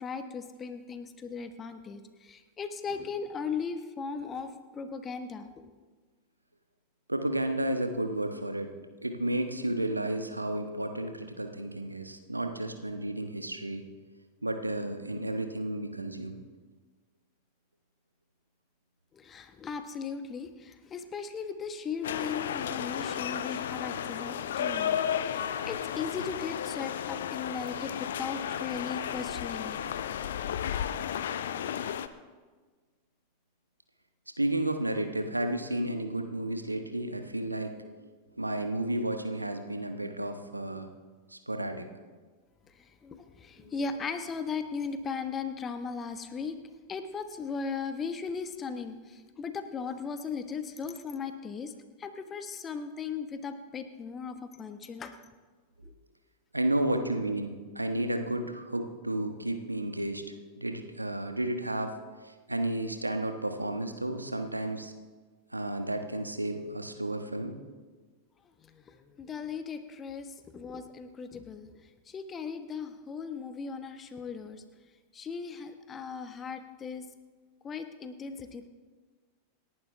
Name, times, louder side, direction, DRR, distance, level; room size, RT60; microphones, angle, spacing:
voice 1, 0.0-5.7 19.1-29.8 42.7-51.7 52.0-55.2 55.8-55.9 68.6-74.6 75.1-77.1 77.6-78.7, left 5 dB, 20° left, 9 dB, 1.2 m, -38 dB
voice 2, 7.1-8.7 9.0-13.8 14.4-16.4 34.4-40.9 41.3-41.9 43.6-43.7 56.5-61.9 62.2-64.9 65.5-67.6, right 1 dB, 85° right, 6 dB, 1.3 m, -32 dB
sound 1, 22.0-32.1, left 9 dB, 60° left, 0.7 m, -33 dB
27.5 x 11.0 x 3.4 m, 1.4 s
figure-of-eight pair, 90°, 0 cm